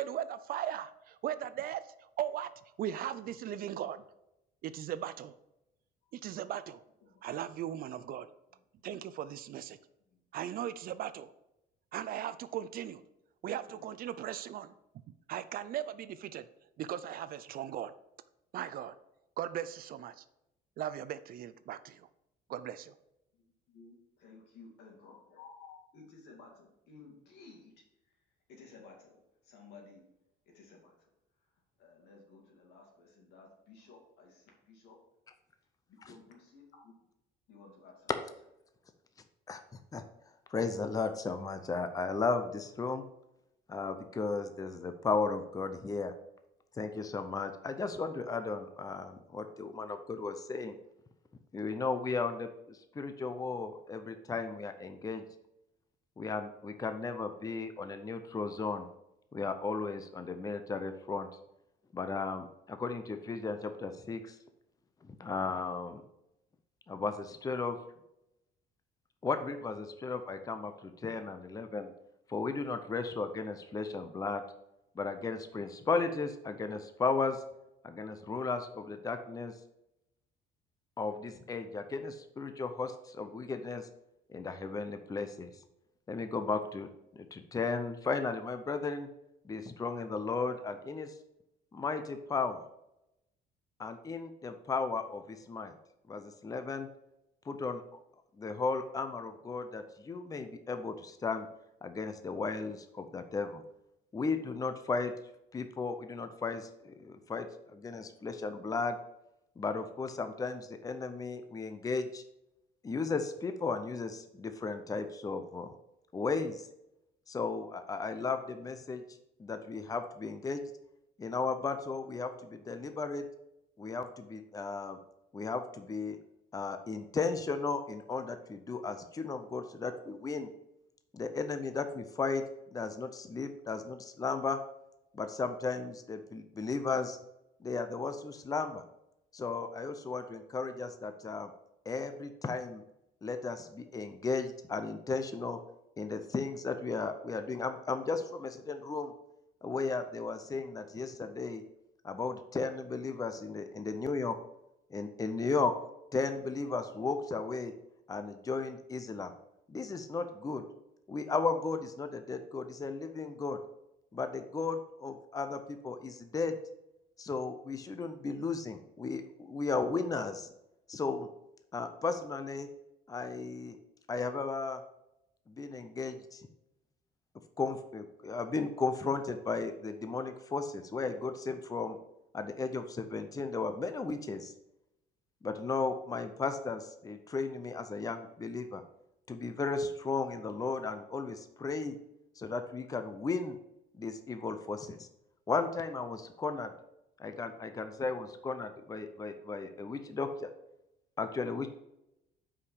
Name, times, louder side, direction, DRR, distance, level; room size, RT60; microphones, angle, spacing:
voice 1, 0.0-2.5 2.8-4.0 4.6-5.3 6.1-6.8 7.2-8.3 8.8-9.8 10.3-11.3 11.9-13.0 13.4-14.7 15.3-16.5 16.8-17.9 18.5-18.9 19.4-20.2 20.8-22.1 22.5-22.9, right 11 dB, 60° right, 14 dB, 0.5 m, -38 dB
voice 2, 23.3-30.0 30.5-31.1 31.4-31.5 31.8-35.0 35.9-37.0 37.5-38.1, left 4 dB, 85° left, 0 dB, 2.3 m, -56 dB
voice 3, 40.5-43.0 43.7-46.1 46.8-50.8 51.5-55.2 56.2-58.9 59.3-61.3 61.9-64.4 65.0-66.0 66.9-67.8 69.2-71.9 72.3-74.4 75.0-77.4 77.8-79.5 81.0-83.9 84.3-85.5 86.1-89.1 89.4-91.1 91.7-92.6 93.8-95.7 96.1-96.9 97.5-97.8 98.4-101.5 101.8-103.6 104.1-105.1 105.5-109.0 109.6-112.2 112.8-115.7 116.1-116.7 117.3-119.0 119.4-120.6 121.2-123.2 123.8-125.0 125.3-126.2 126.5-130.5 131.1-132.4 132.7-134.6 135.1-137.2 137.6-138.8 139.3-141.5 141.9-142.8 143.2-145.6 146.0-149.1 149.6-151.6 152.0-154.4 154.9-155.7 156.1-157.7 158.1-159.3 159.7-160.6 161.1-163.6 164.1-166.6 167.2-170.5 170.9-171.3 171.7-172.7 173.1-173.8 174.1-174.8 175.5-176.5 177.6-182.0 182.3-184.5 185.4-188.8 189.3-192.0 192.4-193.6 194.0-195.1 195.5-196.7 197.2-200.5 201.2-201.7, left 4 dB, 20° left, 8 dB, 0.6 m, -35 dB
5.7 x 5.0 x 6.2 m, 0.86 s
cardioid pair, 110°, 17 cm